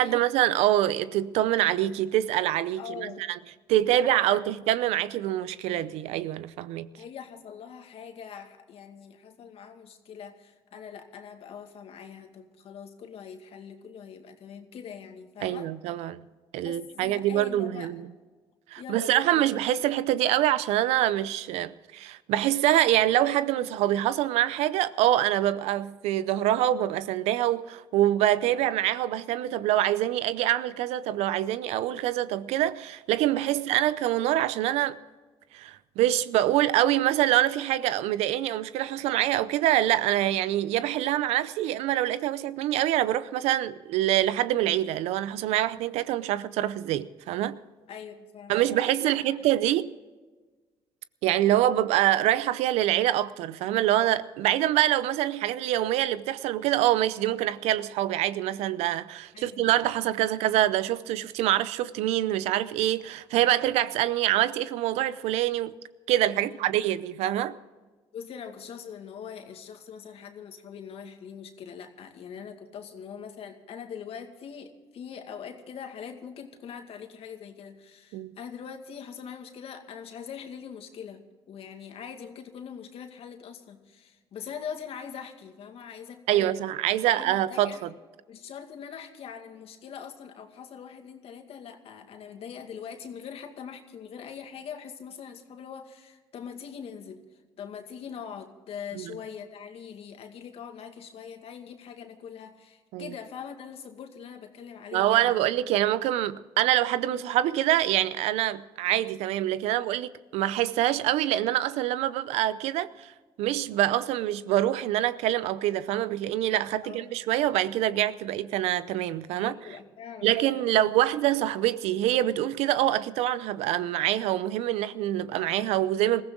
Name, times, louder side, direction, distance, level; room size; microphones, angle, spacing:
voice 1, 0.0-3.1 3.7-6.9 15.4-16.2 16.5-18.1 18.7-35.0 35.5-47.6 48.5-49.9 51.2-65.8 66.1-67.6 78.1-78.3 86.3-87.7 99.0-99.1 102.9-103.1 104.9-113.1 113.4-119.6 120.2-126.2, right 13 dB, 80° right, 0.6 m, -25 dB
voice 2, 2.8-3.3 3.9-4.4 7.0-15.7 16.6-17.9 18.8-19.6 33.5-33.7 47.9-49.1 59.3-59.7 66.3-66.7 68.1-86.7 87.0-87.8 88.3-97.2 97.6-105.4 116.8-117.1 119.4-120.4, left 7 dB, 65° left, 2.2 m, -42 dB
21.5 x 15.0 x 3.8 m
supercardioid pair, 65°, 11 cm